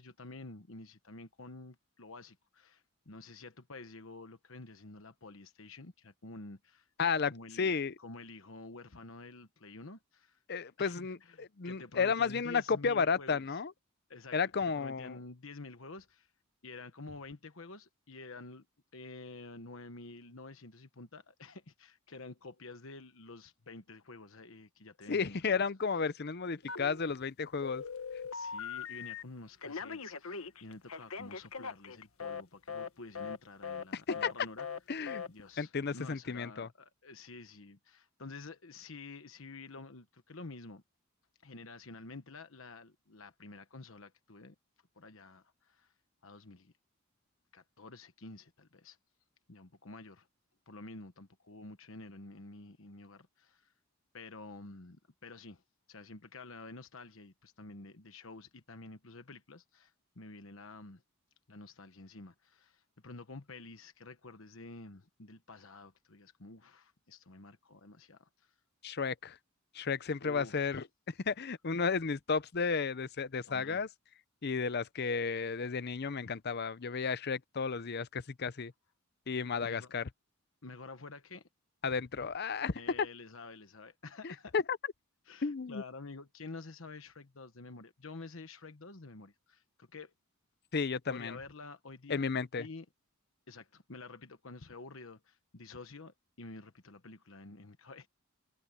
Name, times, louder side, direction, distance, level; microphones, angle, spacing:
voice 1, 0.0-10.4 10.8-13.6 14.1-16.3 16.6-18.7 18.9-25.6 28.3-34.7 35.3-40.8 41.4-44.5 44.9-45.9 46.2-46.7 47.5-49.0 49.5-50.3 50.7-53.7 54.1-55.6 55.9-61.0 61.5-68.5 70.2-70.6 73.5-73.8 79.6-79.9 80.6-81.5 82.7-84.5 85.3-90.1 91.1-92.2 92.6-92.8 93.5-98.1, left 3 dB, 65° left, 1.2 m, -50 dB
voice 2, 7.0-7.9 10.5-13.7 14.3-15.2 25.1-27.8 33.9-34.3 34.9-35.2 35.6-36.7 68.8-69.4 69.7-73.9 74.4-78.7 79.3-80.1 81.8-82.8 84.2-84.8 85.4-85.8 90.7-91.4 92.1-92.7, left 5 dB, 50° left, 0.6 m, -33 dB
Telephone, 26.7-27.3 27.6-29.2 29.6-32.4 32.7-32.9 33.1-33.4 33.6-33.8 34.1-34.3 34.6-34.8 35.1-35.3, left 6 dB, 80° left, 1.7 m, -41 dB
head